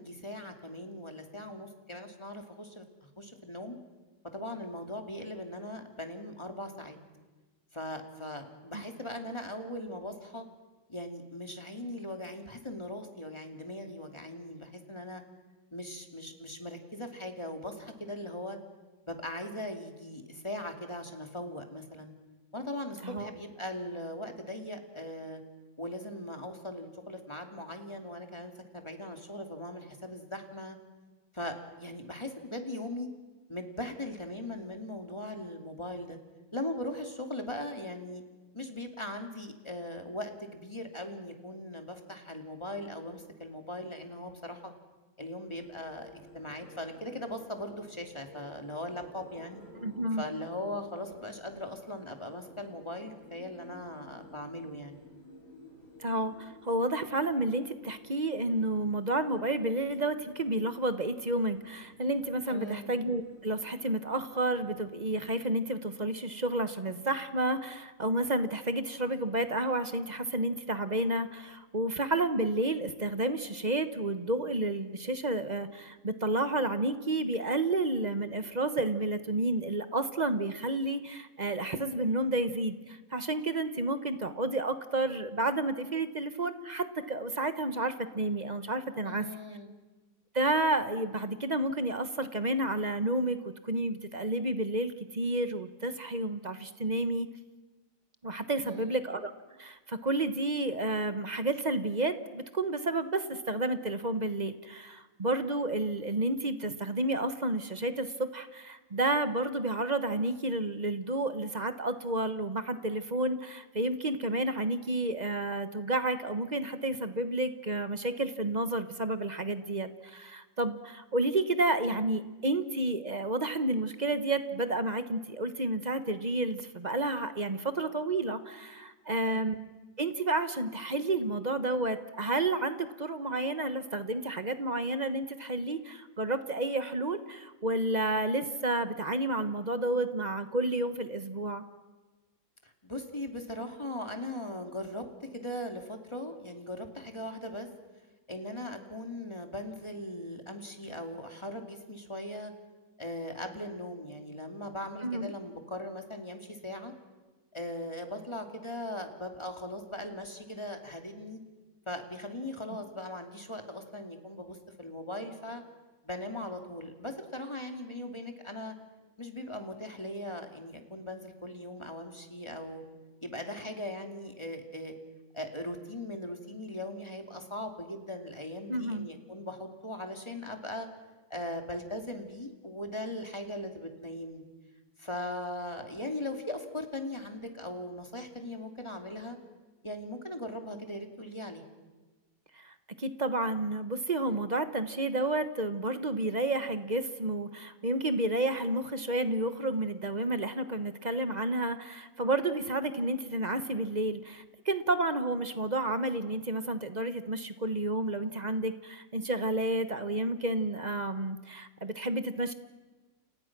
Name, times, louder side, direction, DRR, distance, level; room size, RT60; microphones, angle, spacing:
voice 1, 0.0-3.8 4.3-7.0 7.7-10.4 10.9-15.2 15.7-18.6 19.1-22.1 22.5-25.4 25.8-30.8 31.3-33.1 33.5-36.2 36.5-38.2 38.5-44.7 45.2-49.6 50.1-55.0 62.5-62.9 89.0-89.7 98.6-99.0 129.1-129.4 142.6-147.7 148.3-152.5 153.0-156.9 157.5-161.4 161.9-165.6 166.0-168.7 169.2-172.8 173.2-174.9 175.3-180.9 181.3-184.5 185.0-189.4 189.8-191.6, left 1 dB, 15° left, 4 dB, 2.6 m, -39 dB
sound 1, 45.5-64.9, left 1 dB, 45° left, 7.5 m, -55 dB
voice 2, 49.8-50.2 56.0-89.3 90.3-97.3 98.2-99.3 99.6-129.6 130.0-141.6 155.0-155.3 178.7-179.1 192.6-212.5, right 2 dB, 25° right, 10 dB, 1.0 m, -31 dB
29.5 x 29.5 x 6.1 m, 1.3 s
omnidirectional pair, 2.0 m